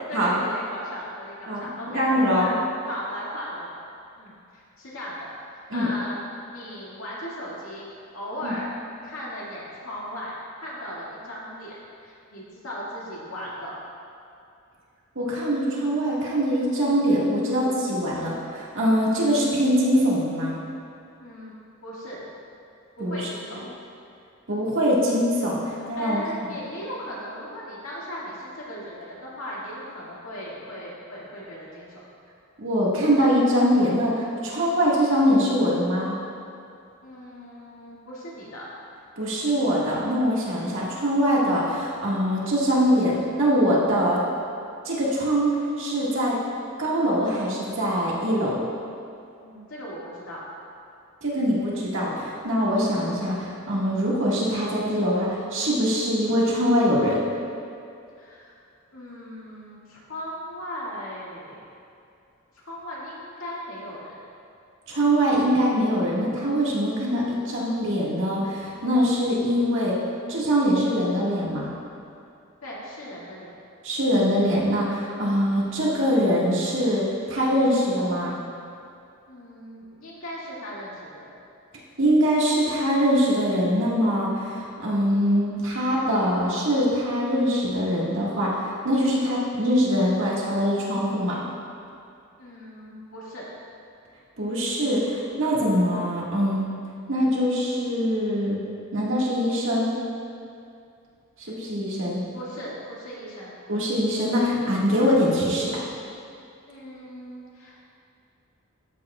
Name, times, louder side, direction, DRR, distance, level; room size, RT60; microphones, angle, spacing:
voice 1, 0.1-2.1 2.4-2.5 2.9-3.7 4.2-6.2 6.5-7.9 8.1-8.7 9.0-10.3 10.6-11.8 12.0-13.8 21.2-21.5 21.8-22.2 23.0-23.6 25.8-31.9 37.0-38.7 49.4-50.4 58.2-58.5 58.9-61.6 62.6-64.2 72.6-73.5 79.3-81.3 92.4-93.5 102.3-103.5 106.7-107.8, equal, 75° left, -6 dB, 2.2 m, -37 dB
voice 2, 1.9-2.5 5.7-5.9 8.4-8.5 15.2-20.6 23.0-23.3 24.5-25.6 25.9-26.2 32.6-36.1 39.2-44.2 44.8-46.4 46.8-48.6 51.2-57.2 64.9-70.0 70.3-71.7 73.8-78.4 82.0-91.3 94.4-96.7 97.1-98.6 98.9-99.9 101.5-102.2 103.7-105.8, equal, 65° right, -6 dB, 1.9 m, -23 dB
13.0 x 7.7 x 2.4 m, 2.5 s
head